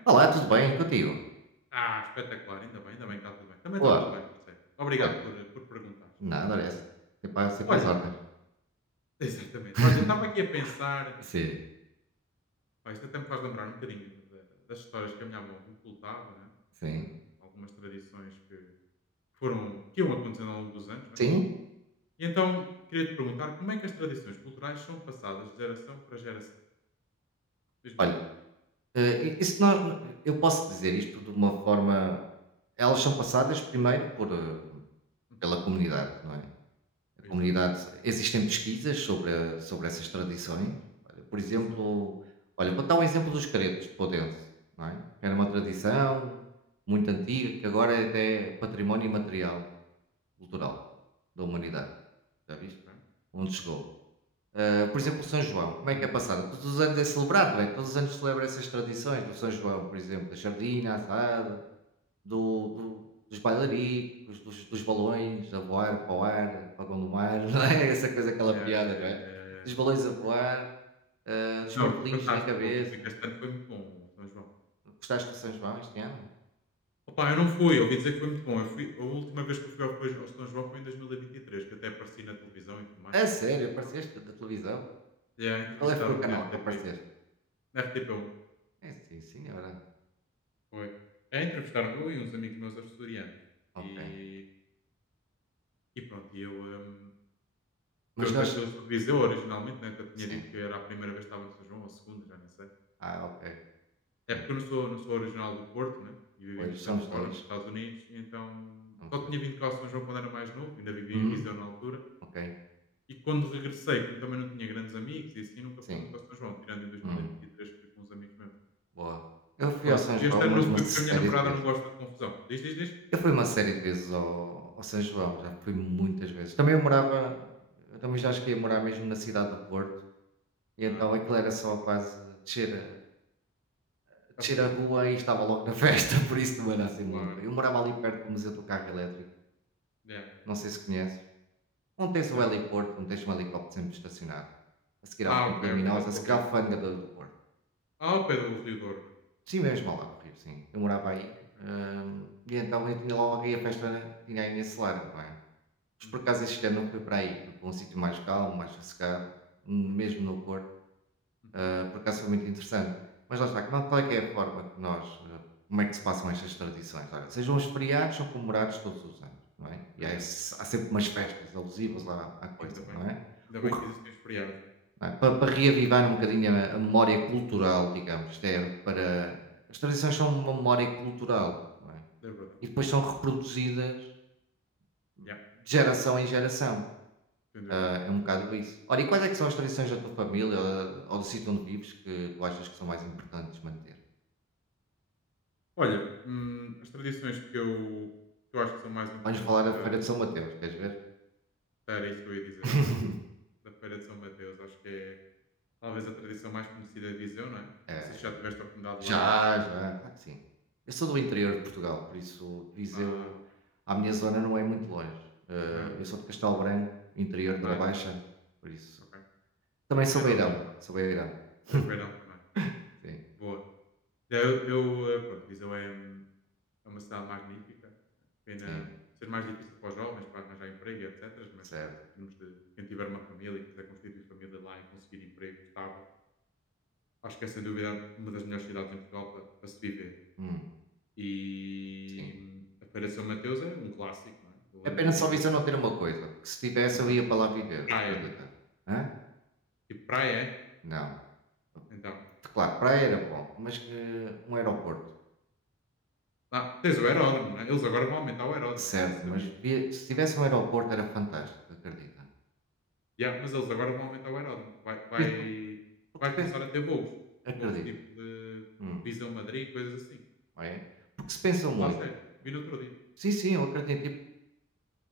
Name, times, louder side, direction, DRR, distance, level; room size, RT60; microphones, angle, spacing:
voice 1, 0.1-1.2 3.8-4.0 5.0-5.1 6.2-6.7 7.4-8.0 9.8-10.0 11.3-11.6 16.8-17.1 21.2-21.5 28.0-28.2 28.9-32.2 32.8-34.8 35.4-36.5 37.3-40.8 41.3-42.1 42.6-43.7 44.0-44.3 44.8-46.4 46.9-49.7 50.5-50.8 51.4-51.9 52.5-52.7 53.3-53.8 54.5-61.6 62.3-63.0 63.3-69.2 69.6-70.7 71.3-72.9 75.1-76.2 83.1-84.8 85.8-86.9 88.8-89.8 93.8-94.1 98.2-98.5 100.3-100.4 103.0-103.5 104.3-104.4 106.6-107.3 109.0-109.1 111.1-111.4 112.3-112.5 115.9-116.0 117.0-117.3 119.0-119.2 119.6-121.6 123.2-127.5 127.9-129.9 130.8-133.0 134.4-139.1 140.5-141.1 142.0-143.9 144.2-144.4 145.2-145.3 145.6-147.3 149.5-151.3 151.6-155.3 156.3-157.4 157.6-159.3 159.7-160.6 161.5-162.9 163.3-165.4 165.7-169.3 169.6-172.3 172.6-173.2 173.6-173.8 175.0-179.3 179.7-182.0 182.8-184.0 185.2-185.3 185.7-186.8 187.7-193.8 199.2-200.9 202.6-203.1 207.9-208.3 209.0-210.4 210.9-213.3 213.9-215.1 215.5-216.9 217.2-218.2 218.6-218.8 219.9-220.6 220.9-221.3 221.7-221.9 222.6-222.7 223.0-223.2 228.7-228.8 231.7-231.9 240.4-240.6 242.2-242.3 245.0-247.9 248.9-249.1 250.8-251.1 252.1-252.2 252.5-255.0 258.8-261.5 261.8-262.3 265.2-265.3 266.4-266.5 267.6-267.9 268.8-269.0 270.6-270.8 271.3-272.0 273.2-274.0, right 3 dB, 85° right, 6 dB, 0.5 m, -29 dB
voice 2, 1.7-4.2 4.8-5.4 5.7-6.1 7.7-7.9 9.2-11.1 12.9-14.4 14.7-16.5 16.9-17.1 17.4-18.7 19.4-21.2 22.2-26.4 27.8-28.1 35.5-35.6 37.2-37.5 41.5-41.6 42.6-42.8 52.9-53.0 54.9-55.1 55.9-56.1 68.4-69.8 71.7-74.5 77.2-83.1 85.4-86.4 86.7-86.8 87.7-88.3 90.7-90.9 91.3-93.3 93.8-94.4 96.1-97.1 98.2-102.7 104.3-112.0 113.2-117.2 117.6-117.7 118.0-118.5 119.9-122.9 130.8-131.1 134.4-134.7 137.0-137.4 140.0-140.5 142.3-142.5 145.2-146.4 148.0-149.1 151.1-151.2 156.0-156.1 159.8-160.0 161.6-161.7 170.0-170.2 172.6-173.0 173.5-173.9 174.2-174.7 178.9-179.0 182.2-182.6 185.2-185.4 187.5-187.8 195.8-198.1 198.5-199.5 199.7-200.0 201.9-202.7 203.8-205.2 205.8-207.7 208.1-209.3 212.9-213.4 215.7-216.2 217.6-218.1 219.1-219.2 220.1-220.5 221.7-222.4 223.4-223.6 224.3-226.2 226.9-227.9 228.5-228.9 229.2-229.5 229.8-231.7 232.2-233.6 234.0-234.8 235.1-235.9 237.2-240.1 241.2-242.6 242.9-245.4 246.9-247.1 247.9-248.3 250.1-250.5 251.9-252.2 256.5-259.0 259.2-259.5 263.2-265.8 266.2-267.1 267.6-270.2 271.8-272.1 272.4-272.9, left 3 dB, 70° left, 6 dB, 0.5 m, -34 dB
3.5 x 3.3 x 3.9 m, 0.84 s
head